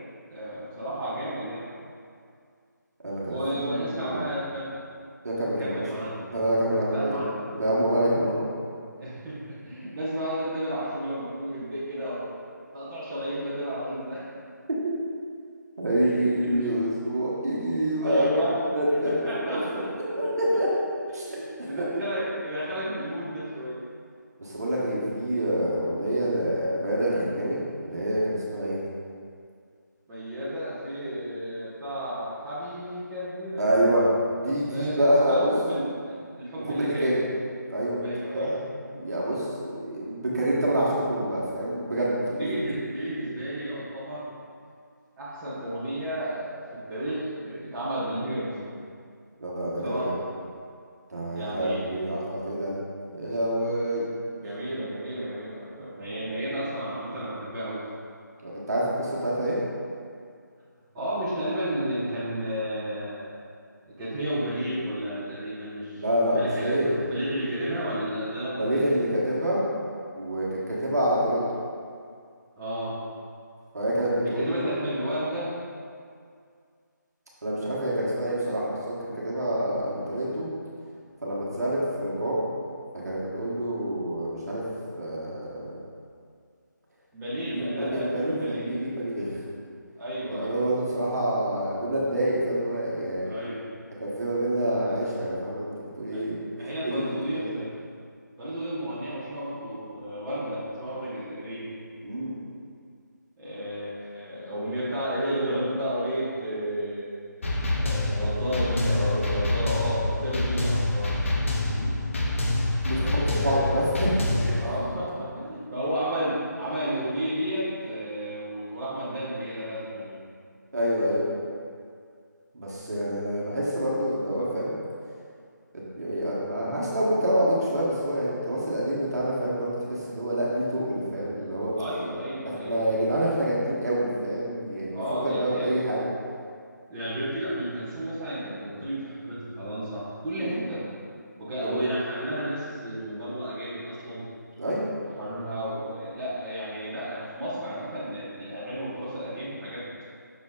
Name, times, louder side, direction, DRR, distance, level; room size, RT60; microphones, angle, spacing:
voice 1, 0.3-1.7 3.2-4.7 5.6-6.1 6.9-7.3 9.0-14.2 16.0-16.6 18.0-18.5 18.9-19.9 21.0-23.8 30.1-33.6 34.6-37.1 38.0-38.5 42.3-44.3 45.2-48.7 49.8-50.0 51.3-51.9 54.4-57.9 60.9-63.3 63.9-66.0 66.3-68.9 72.5-73.0 74.2-75.5 77.8-77.9 87.1-88.7 90.0-90.5 93.3-93.6 96.1-96.2 96.5-97.7 98.4-101.7 103.4-107.1 107.8-111.1 113.0-113.8 114.6-120.2 131.7-132.8 134.9-135.7 136.9-140.8 141.4-144.2 145.2-150.0, equal, 10° right, -14 dB, 1.5 m, -32 dB
voice 2, 3.0-4.3 5.2-5.8 6.3-7.3 7.5-8.3 15.8-18.3 18.7-19.9 20.1-20.7 21.1-21.3 21.6-21.8 24.4-28.8 33.6-34.1 34.3-35.5 36.6-37.3 37.7-38.0 38.3-38.6 38.9-42.5 49.4-50.0 51.1-52.8 53.1-54.0 58.4-59.6 66.0-67.1 68.6-69.7 70.2-71.4 73.7-74.7 77.4-80.5 81.2-82.3 83.0-84.6 84.9-85.8 87.5-89.4 90.3-93.3 94.0-97.5 102.0-102.4 111.7-111.9 112.8-114.5 120.7-121.2 122.5-124.7 126.0-131.7 132.4-136.1 140.4-140.6 141.6-141.8 144.6-144.9, right 1 dB, 55° right, -6 dB, 1.6 m, -27 dB
sound 1, 107.4-114.6, left 1 dB, 40° left, 0.8 m, -26 dB
6.4 x 5.0 x 4.0 m, 2.2 s
figure-of-eight pair, 165°, 11 cm